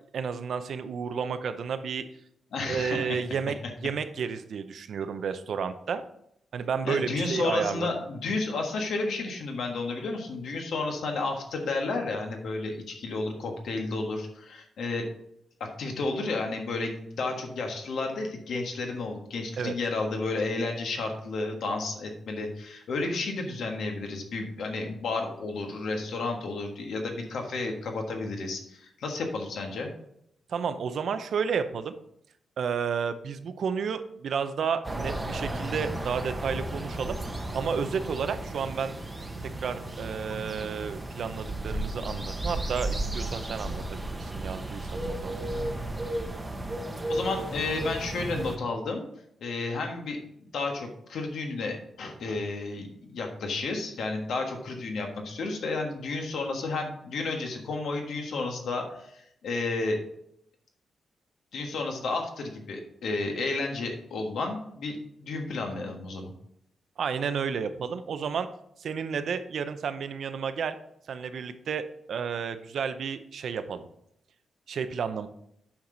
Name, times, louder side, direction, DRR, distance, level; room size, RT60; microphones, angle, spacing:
voice 1, 0.1-2.1 2.6-3.6 3.8-6.0 6.5-7.9 19.6-19.7 30.5-32.0 32.6-37.2 37.5-39.0 39.4-45.7 67.0-68.5 68.8-70.8 71.1-73.9 74.7-75.3, right 6 dB, 60° right, 10 dB, 0.6 m, -31 dB
voice 2, 2.5-3.2 6.8-15.1 15.6-29.9 47.1-49.0 49.4-60.0 61.5-66.3, left 3 dB, 70° left, 3 dB, 1.5 m, -32 dB
sound 1, 34.8-48.6, right 1 dB, 10° right, 0.8 m, -34 dB
8.7 x 5.9 x 3.9 m, 0.74 s
wide cardioid pair, 165°, 0 cm